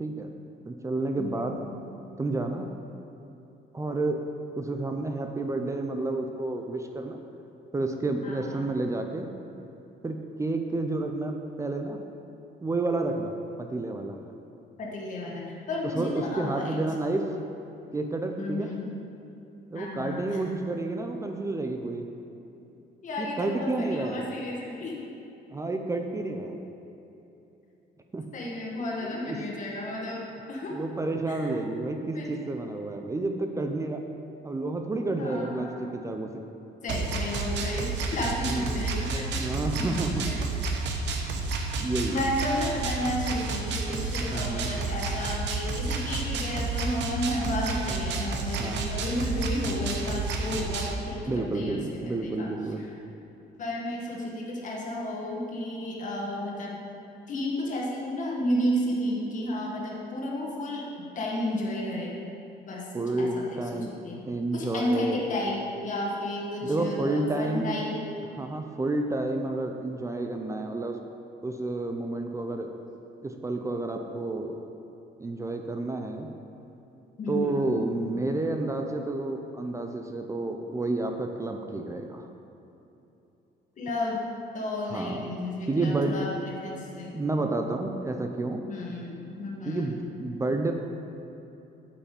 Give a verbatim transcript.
ठीक है, तो चलने के बाद तुम जाना और उसके सामने हैप्पी बर्थडे मतलब उसको विश करना। फिर उसके रेस्टोरेंट में ले जाके फिर केक जो रखना पहले ना वही वाला रखना, पतीले वाला। पतीले वाला। पर उस मुझे ना उसके हाथ में देना नाइफ, केक कटर, ठीक है। हम्म। जब वो हाँ काटने की हाँ। कोशिश करेगी ना वो कंफ्यूज हो जाएगी पूरी, ये यार ये तो कट बहुत क्यों नहीं फनी रहा होगा है। सीरियसली। हाँ ये कट क्यों नहीं रहा है। सही में बहुत ज्यादा फनी हो इस जाएगा वो मतलब। परेशान हो जाएगी भाई किस चीज से बना हुआ है भाई जब तक कट नहीं रहा। अब लोहा थोड़ी कट जाएगा हाँ प्लास्टिक के चाकू से। सही सही बोल रही हो, प्लास्टिक टूट हम्म, जाएगी। हाँ यही है। मैं तो मैं सोचती थी इससे तो हाँ मतलब ऐसा कि जैसे केक वगैरह तो नॉर्मल बनवा सकते हैं हाँ मतलब कभी भी होगा उसका वो होगा कि तो करते बिल्कुल ही बिल्कुल उससे बर्थडे बिल्कुल का। बिल्कुल। पर मैं सोच रही थी कुछ ऐसा हो कि अ, मतलब थीम कुछ ऐसी हो ना, यूनिक सी थीम की, हाँ मतलब पूरा वो फुल टाइम एंजॉय करे। बस कुछ फुल ऐसा दे टाइम सोच रही थी, कुछ एंजॉय। एस्थेटिक टाइप या फिर कुछ देखो फुल टाइम, फन टाइप। हाँ हाँ फुल टाइम अगर एंजॉय करना है मतलब उस उस मोमेंट को अगर उस पल को अगर आपको एंजॉय करना है हम्म। तो मेरे अंदाज से तो अंदाजे से तो वही आपका क्लब ठीक रहेगा। क्लब तो नहीं, हाँ मुझे क्योंकि क्लब थोड़ा बर्थडे, प्रेफरेंस से। मैं बताता हूँ ऐसा क्यों। हम्म। क्योंकि हम्म। बर्थडे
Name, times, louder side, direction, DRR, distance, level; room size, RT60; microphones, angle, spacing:
voice 1, 0.7-1.6 2.2-2.7 3.7-4.2 4.6-7.2 7.7-9.3 10.0-12.0 12.6-14.2 15.8-17.4 17.9-18.7 19.7-22.1 23.2-24.3 25.5-26.6 28.1-28.3 29.0-29.4 30.7-34.0 34.4-36.3 38.4-38.9 39.3-40.3 41.8-42.2 44.2-44.8 48.6-48.9 51.3-52.9 62.9-63.9 64.3-65.2 66.6-67.9 68.4-71.0 71.4-72.7 73.2-74.6 75.2-76.3 77.3-82.3 84.9-85.4 85.7-86.5 87.1-88.6 89.7-90.7, right 2 dB, 15° right, 4 dB, 0.4 m, -30 dB
voice 2, 1.2-1.7 8.2-8.7 14.8-16.8 18.4-18.9 19.7-20.4 23.0-24.9 28.3-30.2 30.5-30.8 31.3-31.4 32.1-32.3 35.1-36.0 36.8-39.3 39.8-40.3 42.1-52.5 53.6-56.8 57.3-60.8 61.1-62.2 62.6-62.9 63.2-64.2 64.5-67.9 77.2-77.8 83.8-84.2 84.5-87.2 88.7-89.9, left 1 dB, 45° left, -3 dB, 1.5 m, -32 dB
sound 1, 36.9-50.9, right 3 dB, 70° right, 0.9 m, -30 dB
8.3 x 5.8 x 5.2 m, 2.9 s
cardioid pair, 150°, 19 cm